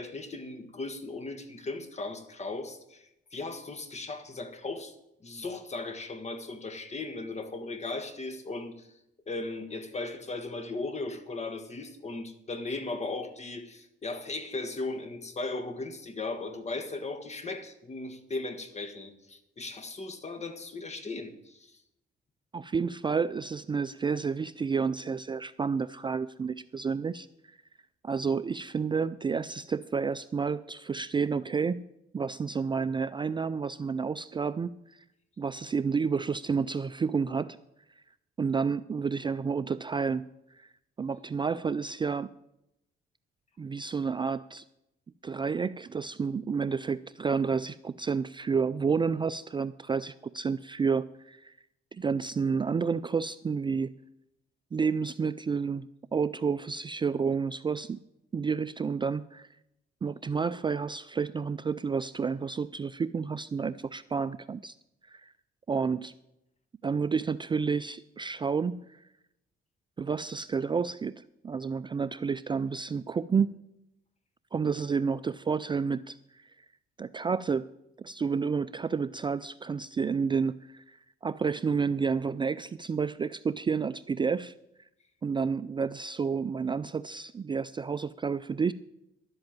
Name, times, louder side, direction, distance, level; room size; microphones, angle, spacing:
voice 1, 0.0-4.9 5.2-8.9 9.3-21.8, left 3 dB, 35° left, 1.6 m, -37 dB
voice 2, 22.5-27.6 28.0-31.8 32.1-35.0 35.4-37.6 38.4-40.2 40.6-40.7 41.0-42.3 43.6-44.6 45.2-51.5 51.9-53.9 54.7-58.0 58.3-59.5 60.0-64.7 65.1-65.3 65.7-66.1 66.8-69.0 70.0-73.5 74.5-76.7 77.0-77.7 78.0-81.0 81.2-84.5 85.2-88.7, right 5 dB, 25° right, 0.4 m, -30 dB
11.5 x 7.9 x 8.8 m
cardioid pair, 90°, 20 cm